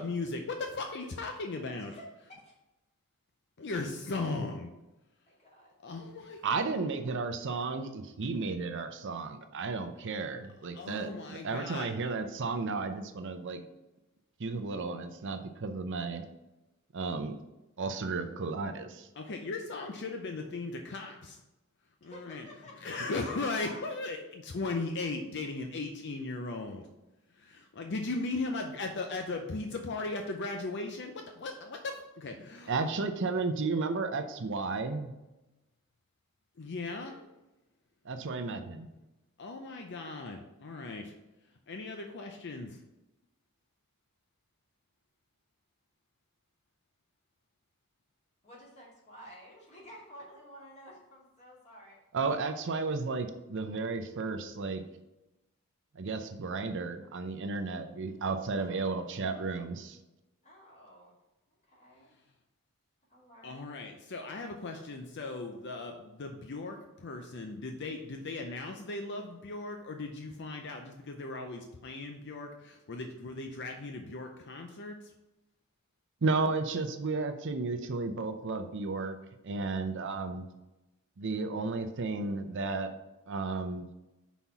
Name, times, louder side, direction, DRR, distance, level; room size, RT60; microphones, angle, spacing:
voice 1, 0.0-1.9 3.6-4.7 5.8-6.4 10.7-11.9 19.2-21.4 22.0-22.5 22.8-26.9 27.4-32.8 36.6-37.2 39.4-41.1 41.7-42.8 63.4-75.1, left 3 dB, 55° left, 3 dB, 0.6 m, -37 dB
voice 2, 5.3-5.8 22.0-23.7 48.4-52.0 58.1-58.2 58.5-59.8 60.4-61.1 61.5-62.1 63.1-63.8, equal, 30° left, -5 dB, 2.5 m, -52 dB
voice 3, 6.4-13.6 14.4-16.2 16.9-17.4 17.8-19.1 32.7-35.1 38.0-38.9 52.1-54.8 55.9-60.0 76.2-79.2 79.4-80.5 81.2-82.9 83.3-83.9, right 3 dB, 55° right, 7 dB, 0.6 m, -33 dB
5.6 x 4.2 x 5.9 m, 1.0 s
head